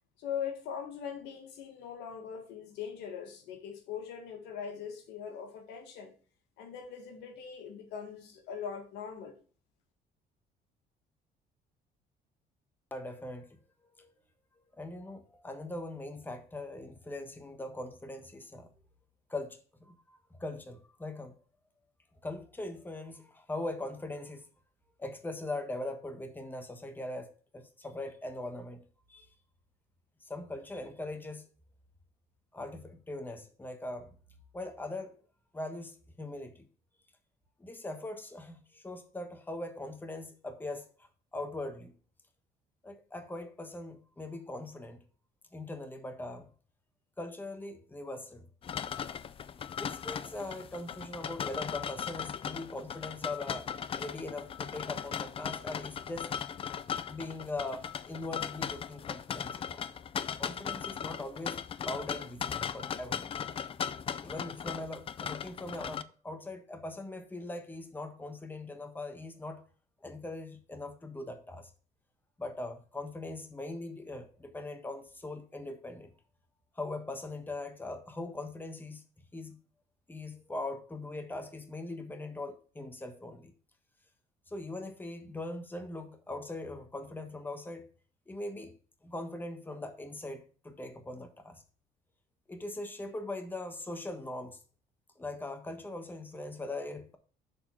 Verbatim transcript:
So it forms when being seen no longer feels dangerous. Like exposure neutralizes fear of attention, and then visibility becomes a lot normal. Yeah, definitely. And you know, another one main factor influencing the confidence is uh, culture. Culture, like um, culture influence how a confidence is expressed or developed within a society or a, a separate environment. Some culture encourages artifictiveness, like uh, while other values humility. This efforts shows that how a confidence appears outwardly. Like a quiet person may be confident internally, but uh, culturally reversed. This creates a confusion about whether the person is really confident or uh, ready enough to take upon the task, or is just being uh, inwardly looking confident. Confidence is not always loud and visible for everyone. Even from a, looking from a, outside, a person may feel like he is not confident enough or he is not encouraged enough to do that task. But uh, confidence mainly uh, dependent on soul independent. How a person interacts, uh, how confidence is he's he is for to do a task is mainly dependent on himself only. So even if he doesn't look outside uh, confident from the outside, he may be confident from the inside to take upon the task. It is uh, shaped by the social norms. Like uh, culture also influence whether a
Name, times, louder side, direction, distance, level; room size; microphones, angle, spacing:
voice 1, 0.2-6.1 6.6-9.3, left 7 dB, 85° left, 1.6 m, -41 dB
voice 2, 12.9-13.6 14.0-14.1 14.7-18.7 19.3-21.3 22.2-24.4 25.0-27.3 27.5-28.8 29.1-29.3 30.2-31.5 32.5-34.1 34.5-35.1 35.5-36.7 37.6-41.9 42.8-45.0 45.5-46.5 47.2-48.5 49.8-53.7 54.0-56.3 57.1-59.8 60.4-63.3 64.2-69.6 70.0-71.7 72.4-76.1 76.7-79.0 79.3-79.6 80.1-83.5 84.5-87.8 88.3-88.7 89.0-91.6 92.5-94.6 95.2-97.2, left 2 dB, 10° left, 1.2 m, -41 dB
sound 1, 48.6-66.0, left 8 dB, 35° left, 0.4 m, -38 dB
6.7 x 4.3 x 5.7 m
cardioid pair, 110°, 17 cm